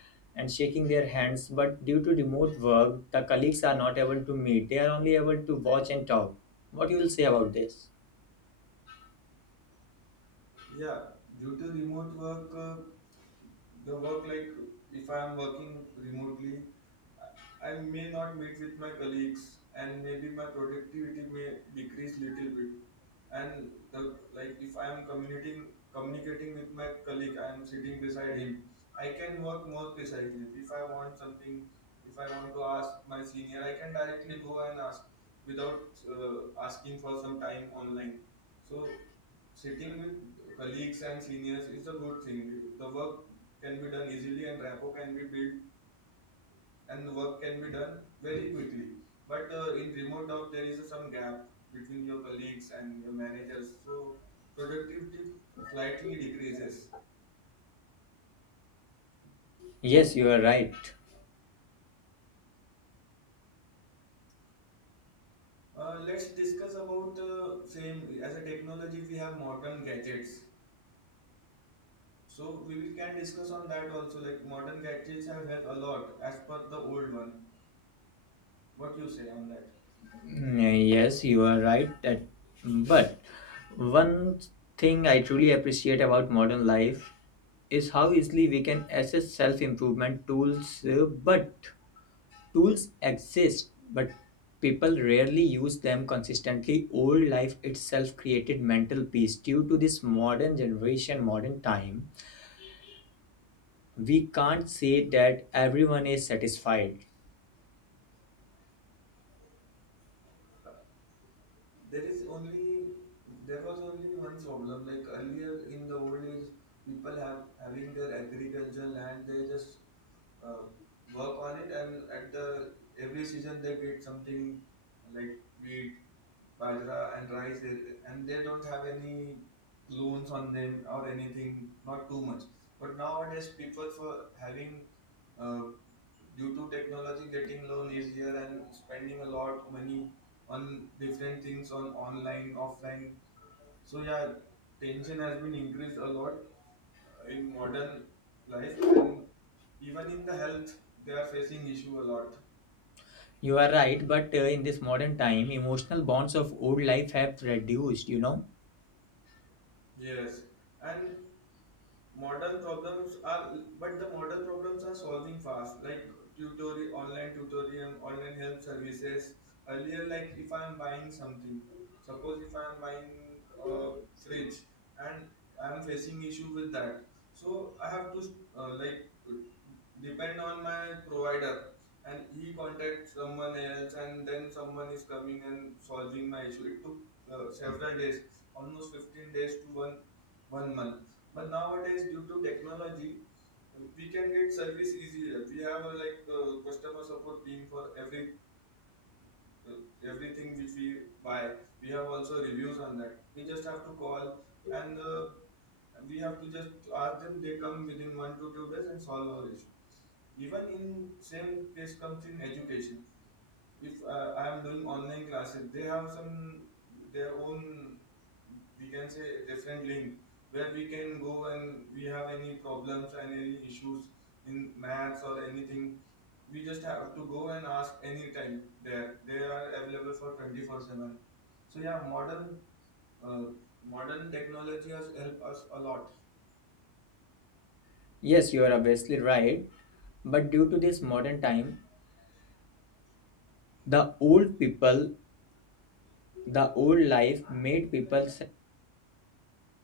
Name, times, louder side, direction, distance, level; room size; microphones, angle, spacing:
voice 1, 0.4-6.3 6.7-7.9 10.6-10.7 17.4-17.5 32.3-32.4 55.6-55.8 59.6-60.9 80.1-82.3 82.6-84.4 84.8-87.1 87.7-91.7 92.3-94.2 94.6-103.0 104.0-106.9 148.8-149.2 153.1-158.4 173.5-173.8 204.7-204.8 238.2-239.7 240.2-241.8 243.9-245.1 246.4-248.4, left 4 dB, 70° left, 0.9 m, -26 dB
voice 2, 10.5-16.8 17.2-22.8 23.3-28.7 29.0-31.7 32.0-35.1 35.4-38.2 38.7-39.1 39.6-45.7 46.9-54.2 54.6-55.4 55.7-56.9 59.2-59.3 65.7-70.5 72.3-77.5 78.8-79.8 82.7-82.8 83.6-83.7 110.3-110.4 110.6-110.8 111.8-116.6 116.9-119.8 120.4-120.8 121.1-124.6 125.0-126.0 126.6-129.4 129.9-132.5 132.8-134.9 135.4-135.8 136.2-140.1 140.5-143.2 143.8-144.5 144.8-146.7 147.0-148.1 148.5-149.2 149.8-152.4 160.0-160.5 160.8-161.4 162.1-169.4 169.7-171.7 172.0-174.7 175.0-177.1 177.3-181.8 182.0-190.0 190.5-193.3 193.7-198.4 199.6-205.5 205.9-210.0 210.3-213.0 213.8-218.0 218.5-220.2 220.5-224.1 224.4-226.0 226.5-231.2 231.7-232.7 233.2-236.2, right 2 dB, 50° right, 0.5 m, -39 dB
2.4 x 2.4 x 2.2 m
omnidirectional pair, 1.2 m